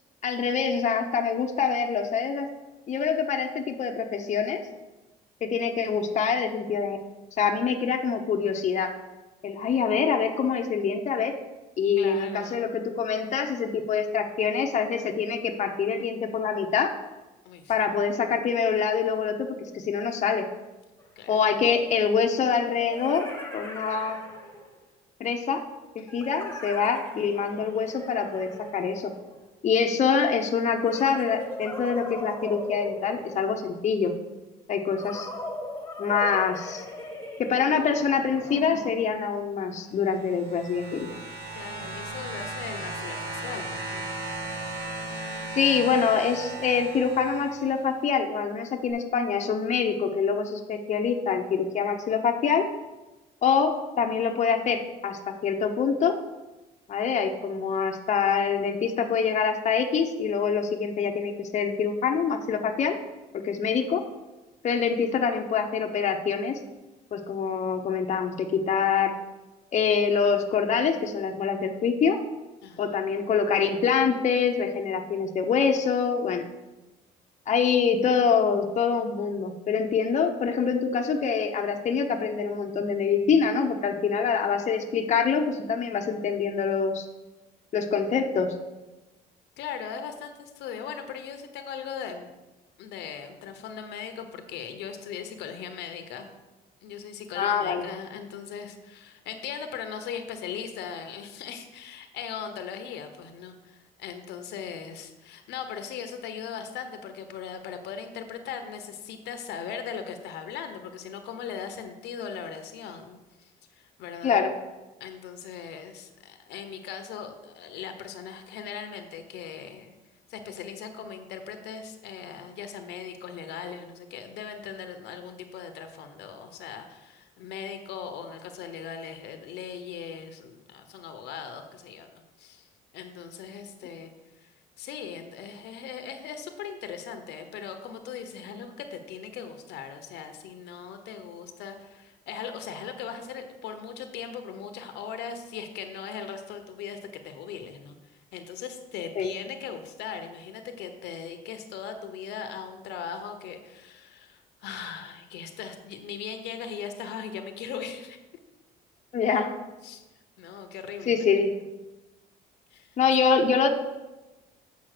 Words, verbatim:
Al revés, o sea, hasta me gusta verlo, ¿sabes? Yo creo que para este tipo de profesiones te tiene que gustar en el sentido de, o sea, a mí me crea como curiosidad. El, ay, a ver, a ver cómo es el diente, a ver. Y claro. En el caso de lo que tú comentas, ese tipo de extracciones, a veces se tiene que partir el diente por la mitad para poder sacar primero un lado y luego el otro, porque es que si no, no sale. Claro. O hay que el hueso de alrededor, con una presa que gira, se va limando el hueso para poder sacar eso. Y eso es una cosa, dentro de lo que es la cirugía dental, es algo sencillo. Hay cosas más que para una persona aprensiva serían aún más duras de ver, por así decirlo. Sí, bueno, es el cirujano maxilofacial, bueno, al menos aquí en España, es un médico que luego se especializa en cirugía maxilofacial, o también lo puede hacer hasta cierto punto, ¿vale? Hay como hasta el dentista puede llegar hasta X y luego lo siguiente ya tiene que ser el cirujano maxilofacial, porque es médico, pero el dentista también puede hacer operaciones, pues como comentábamos, de quitar eh, los cordales, que son las muelas del juicio, o también colocar implantes, regeneraciones de hueso, bueno, hay todo, todo un mundo. Pero entiendo, por ejemplo, en tu caso, que habrás tenido que aprender un montón de medicina, ¿no? Porque al final, a base de explicarlo, pues tú también vas entendiendo los, los conceptos. Claro, es bastante estudio. Bueno, pero yo sí tengo algo de, de trasfondo médico porque yo estudié psicología médica. Yo soy psicóloga ah, médica, vale. Entonces entiendo, pero no soy especialista en... en odontología, pues no. Entonces, no, pero sí, eso te ayuda bastante porque para, para poder interpretar necesitas saber de lo que estás hablando, porque si no, ¿cómo le da sentido a la oración? ¿Verdad? Claro. Entonces, en mi caso, las personas generalmente que se especializan como intérpretes, eh, ya sea médicos, legales, no sé qué, deben tener algún tipo de trasfondo, o sea, médico o en el caso de legales, leyes, son abogados, qué sé yo, ¿no? Entonces, este, sí, es súper interesante, pero como tú dices, es algo que te tiene que gustar, o sea, si no te gusta, es algo, o sea, es algo que vas a hacer por mucho tiempo, por muchas horas, si es que no es el resto de tu vida hasta que te jubiles, ¿no? Entonces te sí. tiene que gustar, imagínate que te dediques toda tu vida a un trabajo que, ay, que estás, ni bien llegas y ya estás, ay, ya me quiero ir. Ya. Yeah. No, qué horrible. Sí, sí. No, yo, yo lo...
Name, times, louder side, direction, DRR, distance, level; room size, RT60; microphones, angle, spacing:
voice 1, 0.2-2.5 2.9-4.6 5.4-7.0 7.4-8.9 9.4-11.3 11.8-16.9 17.7-19.5 19.7-20.5 21.3-23.2 23.5-24.2 25.2-25.6 25.9-29.1 29.6-34.1 34.7-35.3 36.0-36.8 37.4-41.1 45.5-52.6 53.4-56.1 56.9-63.0 63.3-64.0 64.6-66.6 67.1-69.1 69.7-72.2 72.8-76.4 77.5-87.1 87.7-88.5 97.3-97.9 114.2-114.5 149.2-149.3 159.1-159.5 161.1-161.5 163.0-163.7, left 6 dB, 45° left, 3 dB, 0.9 m, -25 dB
voice 2, 12.0-12.7 17.4-17.9 21.2-21.6 26.0-26.3 41.5-44.0 72.6-73.0 89.6-92.3 92.8-96.3 96.8-114.4 115.0-119.9 120.3-132.7 132.9-134.1 134.4-148.0 148.3-158.2 159.3-159.4 159.8-160.0 160.4-161.4 162.7-163.0, left 7 dB, 80° left, 7 dB, 1.0 m, -39 dB
sound 1, 21.0-21.1 22.5-24.8 26.1-29.6 30.8-33.8 35.0-39.3, left 1 dB, 15° left, 1.7 m, -39 dB
sound 2, 40.1-47.8 48.9-49.0, right 2 dB, 90° right, 1.9 m, -36 dB
7.5 x 5.5 x 6.7 m, 1.1 s
cardioid pair, 110°, 17 cm